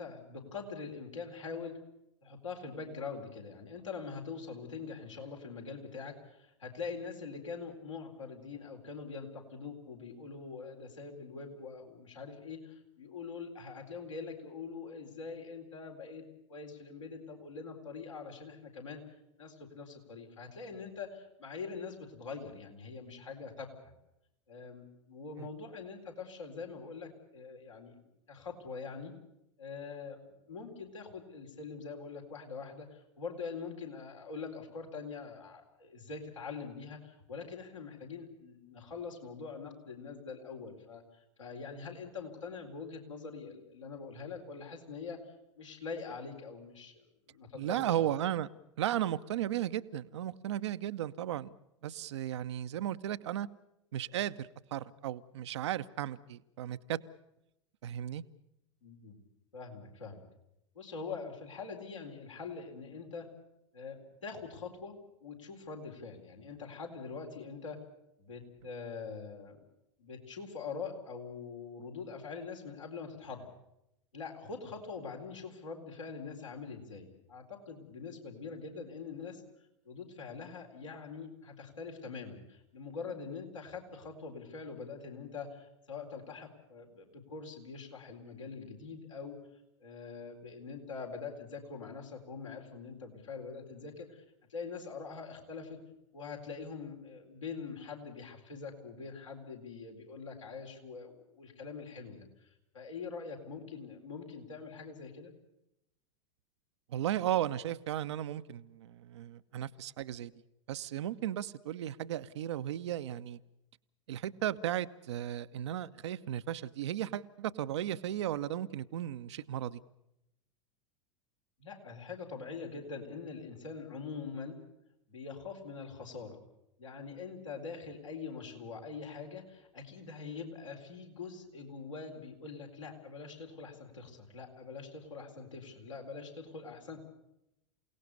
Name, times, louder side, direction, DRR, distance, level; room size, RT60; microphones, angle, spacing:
voice 1, 0.0-1.8 2.2-16.2 16.5-19.0 19.4-23.7 24.5-29.1 29.6-45.2 45.6-48.2 58.8-59.2 59.5-60.2 60.7-63.3 63.7-67.8 68.2-69.6 70.0-73.5 74.1-79.4 79.8-89.4 89.8-94.2 94.5-95.8 96.1-105.3 121.6-124.6 125.1-126.4 126.8-137.0, left 5 dB, 75° left, 0 dB, 4.2 m, -44 dB
voice 2, 47.5-48.5 48.8-51.5 51.8-53.5 53.9-57.0 57.8-58.2 106.9-110.3 110.7-113.4 114.1-119.8, right 11 dB, 60° right, 11 dB, 0.8 m, -35 dB
28.0 x 18.0 x 6.9 m, 0.85 s
figure-of-eight pair, 85°, 16 cm